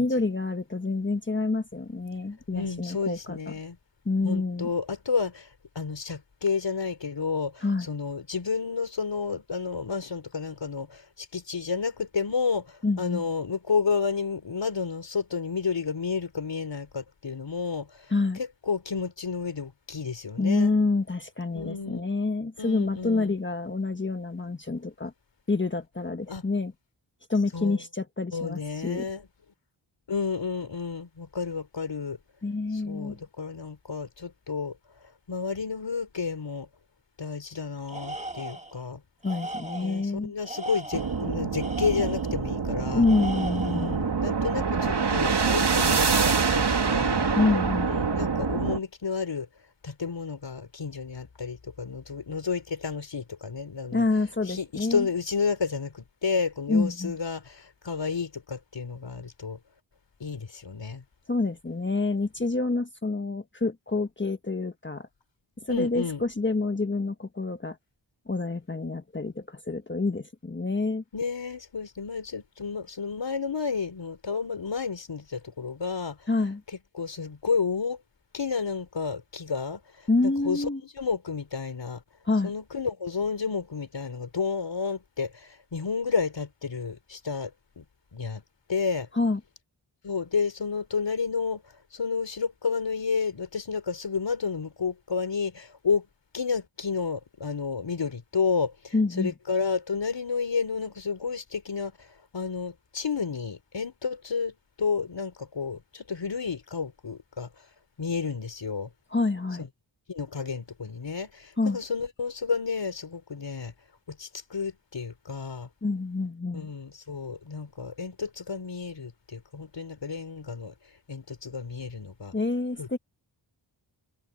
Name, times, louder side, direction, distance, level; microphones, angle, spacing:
voice 1, 0.0-3.4 4.0-4.7 7.6-7.9 12.8-13.3 18.1-18.4 20.4-25.1 25.5-26.7 27.3-29.1 32.4-33.2 39.2-40.3 42.9-44.0 47.4-48.0 53.9-55.1 56.7-57.2 61.3-65.1 65.6-67.8 68.3-71.0 76.3-76.6 80.1-80.8 82.2-82.5 89.1-89.4 98.9-99.3 109.1-109.7 111.6-111.8 115.8-116.7 122.3-123.0, left 3 dB, 25° left, 1.4 m, -27 dB
voice 2, 2.5-3.8 4.2-5.5 5.7-20.7 21.5-22.1 22.6-23.3 26.3-26.4 27.5-27.8 28.3-29.3 30.1-32.2 32.7-34.7 35.3-36.7 37.2-39.0 39.7-43.0 43.7-47.2 47.8-49.5 49.8-54.0 54.5-59.6 60.2-61.0 65.7-66.2 71.1-76.2 76.9-78.0 78.3-80.7 80.9-82.0 82.4-87.5 87.8-87.9 88.1-88.4 88.7-89.1 90.0-91.6 91.9-96.1 96.3-102.1 102.3-107.5 108.0-108.9 109.6-109.7 110.1-113.7 114.1-115.7 116.5-120.7 121.1-122.3 122.8-122.9, left 5 dB, 65° left, 4.7 m, -31 dB
Tools, 37.9-38.8 39.2-40.0 40.4-42.3 43.0-44.0, right 2 dB, 15° right, 1.8 m, -38 dB
sound 1, 40.9-48.8, right 5 dB, 60° right, 2.5 m, -25 dB
wide cardioid pair, 85°, 46 cm